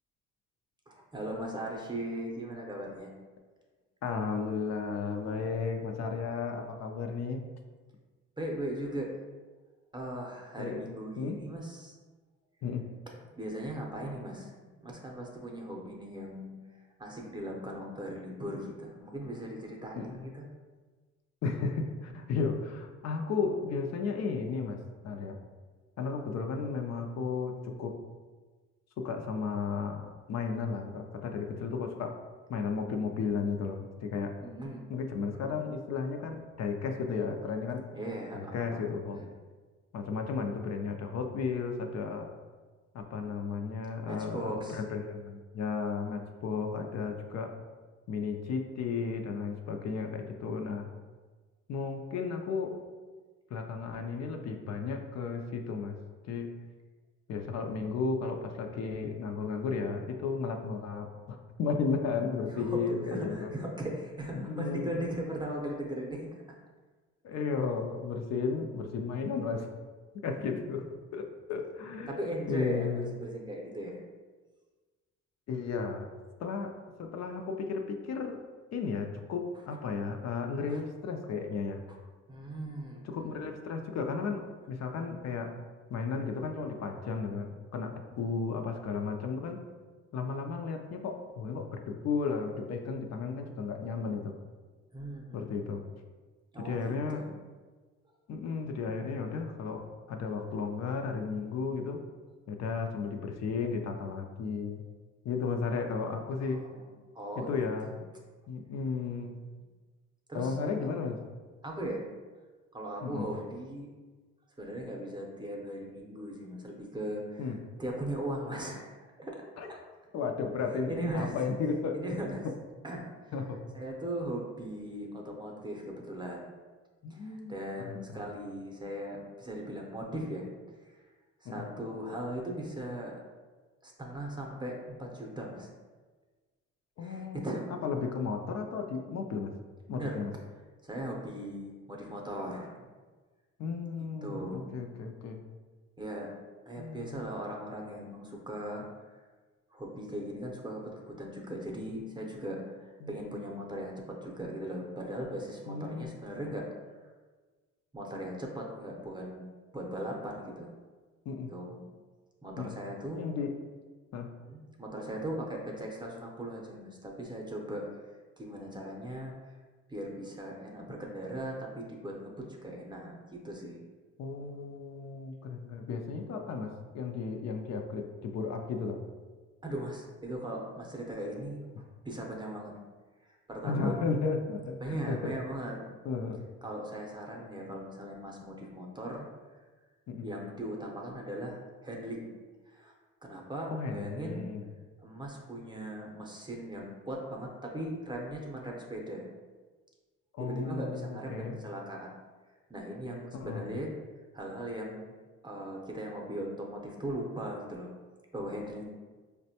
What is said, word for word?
Halo Mas Arsy, gimana kabarnya? Alhamdulillah baik Mas Arya, apa kabar nih? Baik-baik juga. Eh, hari Iya. Minggu Hmm? gini Mas, Mm-mm. biasanya ngapain nih Mas? Mas kan pasti punya hobi nih yang asik dilakukan waktu hari libur gitu. Mungkin bisa diceritain gitu. Yuk, aku biasanya ini Mas Arya, karena kebetulan kan memang aku cukup suka sama mainan lah, Kak. Kata dari kecil tuh kok suka mainan mobil-mobilan gitu loh. Jadi kayak Mm-mm. mungkin zaman sekarang istilahnya kan diecast gitu ya, trennya kan Iya, diecast gitu. Oh, macam-macam kan itu brandnya ada Hot Wheels, ada apa namanya eh, Matchbox. brand-brand yang lain. Ya Matchbox, ada juga Mini G T dan lain sebagainya kayak gitu. Nah, mungkin aku belakangan ini lebih banyak ke situ, Mas. Jadi biasa kalau minggu, kalau pas lagi nganggur-nganggur ya itu ngelap-ngelap mainan, bersihin kayak gitu. Oke, Hmm. kode-kode pertama kali denger ini. Iya, bersihin, bersihin mainan, Mas. Kayak gitu. Tapi enjoy ya yang Iya, bersih-bersih kayak gitu ya. iya. Setelah setelah aku pikir-pikir ini ya cukup apa ya, eh, nge-relief stres kayaknya ya. Hmm. Cukup relief stres juga karena kan misalkan kayak mainan gitu kan cuma dipajang gitu kan kena debu apa segala macam tuh kan lama-lama ngelihatnya kok oh ini kok berdebu lah dipegang di tangan kan juga nggak nyaman itu seperti Hmm. itu jadi Oh akhirnya gitu. mm-mm, jadi akhirnya ya udah kalau ada waktu longgar hari Minggu gitu ya udah sambil dibersihin ditata lagi gitu Mas Arya kalau aku sih Oh, oh itu ya. gitu. Mm-mm. Kalau Mas Terus Arya gimana Mas? aku ya, kalau aku Mm-mm. hobi sebenarnya nggak bisa tiap hari Minggu sih Mas, lebih ke Hmm. tiap punya uang Mas. Waduh berat ini Ini Mas, apa ini? ini Mas. Saya tuh hobi otomotif kebetulan, dan sekali saya bisa dibilang modif ya, Mm. satu hal itu bisa setengah sampai empat juta Mas. Oh, Itu apa lebih ke motor atau di mobil, Mas? bener. Motifnya, Mas? Saya hobi modif motor gitu. Hmm, oke oke oke. Ya, kayak biasa lah orang-orang yang emang suka hobi kayak gini kan suka ngebut-ngebutan juga. Jadi saya juga pengen punya motor yang cepat juga gitu loh. Padahal basis motornya Hmm, sebenarnya nggak motor yang cepat, nggak bukan buat balapan gitu. hmm, hmm. Tuh, motor Nah, saya tuh yang di, nah, motor saya tuh pakai P C X seratus enam puluh aja mas. Tapi saya coba gimana caranya biar bisa enak berkendara tapi dibuat ngebut juga enak gitu sih. oh, keren keren. Biasanya itu apa, Mas? Yang di, yang di upgrade, di bore up gitu loh. Aduh mas, itu kalau mas cerita kayak gini bisa panjang banget. Pertama banyak banyak banget. Hmm, Kalau saya saran ya kalau misalnya mas modif motor, hmm. yang diutamakan adalah handling. Kenapa? Oh, Bayangin handling. mas punya mesin yang kuat banget tapi remnya cuma rem sepeda, tiba-tiba nggak bisa Oh, ngerem dan oke. kecelakaan. Nah ini yang Heeh. sebenarnya hal-hal yang uh, kita yang hobi otomotif tuh lupa gitu loh, bahwa handling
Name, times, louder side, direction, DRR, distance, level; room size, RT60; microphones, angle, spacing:
voice 1, 0.9-3.1 8.4-9.1 9.9-11.9 13.4-14.5 14.8-16.5 17.0-20.5 34.4-34.9 35.4-35.6 37.9-38.8 39.1-39.2 44.0-44.8 62.5-66.6 70.6-70.8 72.1-74.0 80.7-80.8 81.9-82.0 82.3-83.1 83.4-83.5 88.1-88.3 94.9-95.7 96.5-97.3 106.4-106.9 107.1-107.9 110.3-110.9 111.6-112.1 112.7-113.9 114.6-117.5 117.8-119.4 119.6-119.8 120.9-121.3 121.9-122.5 122.8-123.3 123.7-126.6 127.1-130.5 130.9-131.0 131.4-133.2 133.8-135.7 137.0-137.7 139.9-140.3 140.8-142.8 144.2-144.7 146.0-146.3 146.7-148.9 149.7-156.7 157.9-160.7 161.5-161.9 162.4-163.3 164.5-168.0 168.4-169.3 169.9-173.8 179.6-182.7 183.2-184.0 184.8-185.9 186.6-189.3 190.2-192.3 192.7-192.9 193.2-194.5 195.0-199.3 200.4-202.1 202.7-203.9 204.3-205.1 205.4-207.9 208.3-208.9, right 1 dB, 15° right, -1 dB, 0.6 m, -39 dB
voice 2, 4.0-7.4 10.6-10.8 11.2-11.4 12.6-12.8 20.0-20.1 21.4-25.4 26.0-27.9 29.0-32.1 32.5-34.3 34.9-37.8 38.3-39.2 39.9-42.3 42.9-47.5 48.1-50.9 51.7-52.7 53.5-56.0 56.2-56.5 57.3-63.5 64.3-65.0 67.2-69.7 70.1-70.8 71.1-72.2 72.5-73.1 75.5-76.1 76.4-76.7 77.0-78.4 78.7-81.8 83.0-85.5 85.9-89.6 90.1-94.3 95.3-95.8 96.6-97.2 98.3-99.8 100.1-102.0 102.5-104.8 105.2-106.6 107.4-108.1 108.5-109.4 110.3-111.2 113.0-113.3 117.4-117.6 119.6-119.7 120.1-122.0 123.3-123.6 127.0-127.5 127.9-128.2 131.5-131.7 137.0-137.4 137.7-139.5 139.9-140.3 143.6-145.4 146.8-147.2 153.0-153.1 155.7-156.1 161.3-161.5 162.6-162.8 163.1-163.5 164.1-164.3 174.2-179.0 183.6-185.7 186.0-186.4 190.1-190.3 193.7-194.6 200.3-201.6 203.3-203.6, left 5 dB, 60° left, 4 dB, 0.4 m, -34 dB
4.1 x 2.2 x 2.7 m, 1.4 s
cardioid pair, 90°, 30 cm